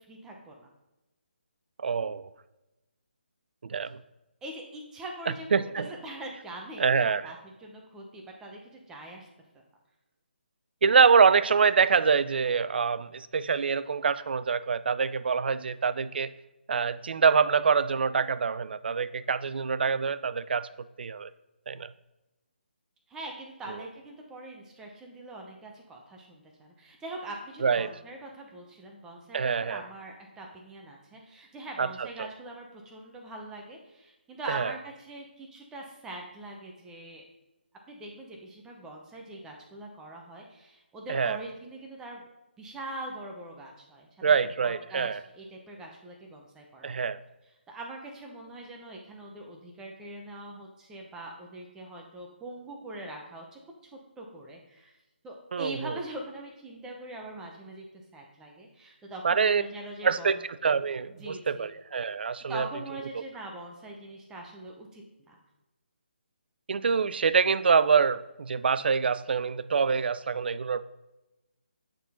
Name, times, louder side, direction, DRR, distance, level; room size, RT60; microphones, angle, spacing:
voice 1, 0.1-0.7 4.4-9.3 23.1-37.2 37.9-42.2 42.6-44.3 44.6-45.1 45.3-47.1 47.7-53.6 54.2-54.9 55.2-60.4 61.2-61.7 62.5-65.0 65.3-65.4, right 2 dB, 10° right, 0 dB, 0.8 m, -42 dB
voice 2, 1.8-2.3 3.6-4.0 5.3-5.9 6.8-7.3 10.8-16.3 16.7-20.7 21.0-21.3 21.7-21.9 23.7-23.8 27.6-27.9 29.3-29.8 31.8-32.3 34.5-34.7 41.1-41.4 44.2-45.2 46.8-47.2 55.5-56.0 59.2-59.6 60.0-62.7 63.1-63.2 66.7-70.8, right 5 dB, 60° right, 15 dB, 0.4 m, -25 dB
9.1 x 3.8 x 4.3 m, 1.0 s
figure-of-eight pair, 155°, 6 cm